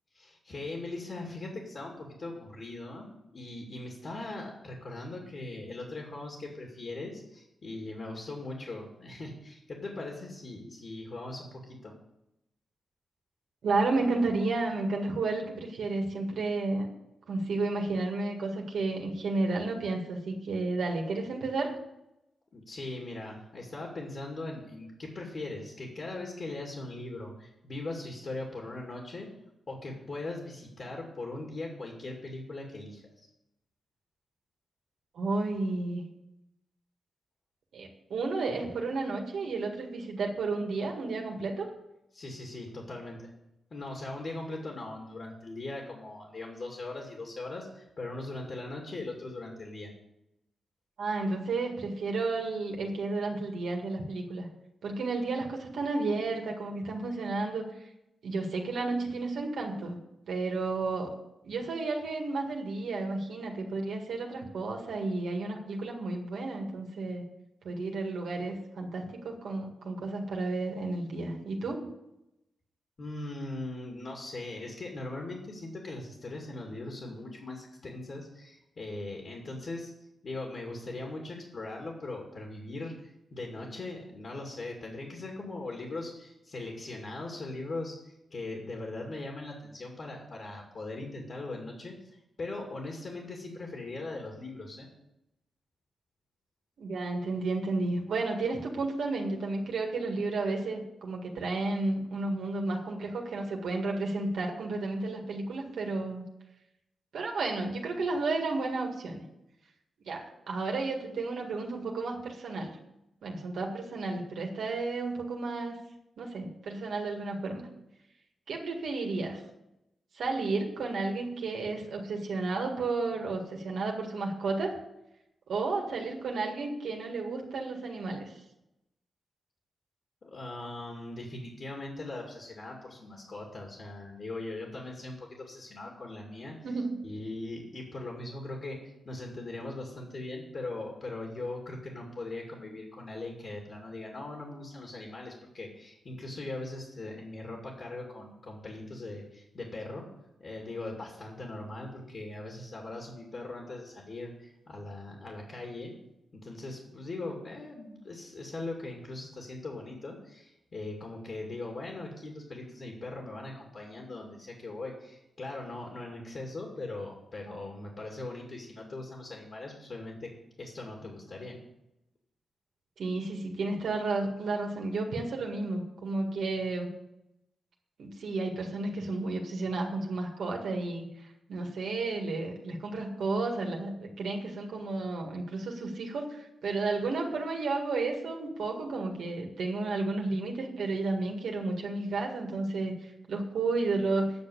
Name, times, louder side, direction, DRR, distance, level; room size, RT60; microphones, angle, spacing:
voice 1, 0.1-11.9 22.5-29.3 29.7-33.3 42.1-43.3 43.7-49.9 73.0-79.9 80.2-91.9 92.4-94.9 130.2-136.6 137.0-150.1 150.4-155.9 156.3-171.6, left 2 dB, 50° left, 0 dB, 2.4 m, -40 dB
voice 2, 13.6-16.9 17.3-21.7 35.1-36.0 37.7-41.7 51.0-54.5 54.8-57.6 58.2-60.0 60.3-61.1 61.4-67.2 67.6-71.8 96.8-106.2 107.1-109.2 110.0-112.8 113.2-115.8 116.2-117.7 118.5-119.4 120.1-124.7 125.5-128.3 136.6-137.0 173.0-176.9 178.0-181.1 181.5-194.3, right 3 dB, 85° right, 0 dB, 1.9 m, -32 dB
9.4 x 6.3 x 8.2 m, 0.86 s
cardioid pair, 95°, 0 cm